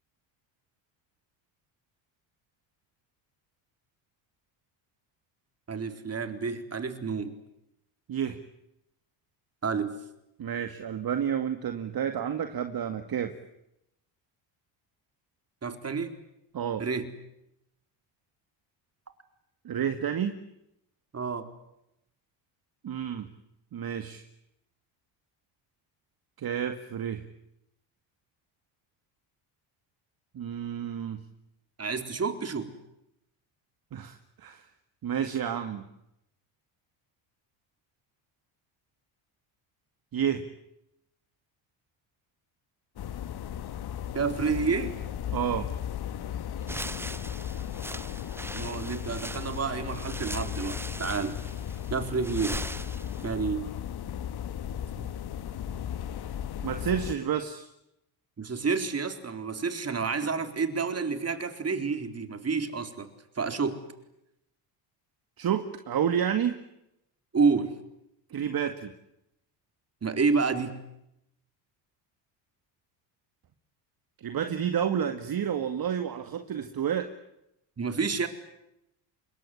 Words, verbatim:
ألف لام ب ألف نون. ي. ألف. ماشي ألبانيا، وانت انتهت عندك، هبدأ انا. كاف. كاف تاني. اه. ر. ر تاني. اه. امم ماشي. كاف ر. امم عايز تشك شو؟ ماشي يا عم. ي. كاف ر ي. اه. نبدأ دخلنا بقى ايه مرحلة العبد بقى. تعال. كاف ر ي. كريم. ما تسيرشش بس. مش هسيرش يا اسطى، ما بسيرش، انا عايز اعرف ايه الدولة اللي فيها كاف ر ي دي، مفيش اصلا، فاشك. شك اقول يعني. قول. كريباتي. ما ايه بقى دي؟ كريباتي دي دولة جزيرة والله، وعلى خط الاستواء. مفيش يا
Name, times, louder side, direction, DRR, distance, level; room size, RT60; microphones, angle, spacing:
voice 1, 5.7-7.4 9.6-10.0 15.6-16.2 16.8-17.1 21.1-21.5 31.8-32.7 44.1-45.0 48.5-51.4 51.9-52.6 53.2-53.7 55.0-55.1 58.4-63.1 63.4-63.8 67.3-67.8 70.0-70.8 77.8-78.3, right 5 dB, 30° right, 8 dB, 4.2 m, -29 dB
voice 2, 8.1-8.4 10.4-13.3 16.5-16.8 19.6-20.4 22.8-23.3 23.7-24.2 26.4-27.2 30.3-31.2 33.9-34.7 35.0-35.8 40.1-40.5 45.3-45.7 56.6-57.7 65.4-66.6 68.3-68.9 74.2-77.1, right 8 dB, 45° right, 8 dB, 2.2 m, -30 dB
sound 1, 43.0-57.1, left 10 dB, 50° left, 1.6 m, -36 dB
sound 2, 46.6-53.5, right 1 dB, 5° right, 1.0 m, -40 dB
26.0 x 22.0 x 9.8 m, 0.84 s
supercardioid pair, 85°, 48 cm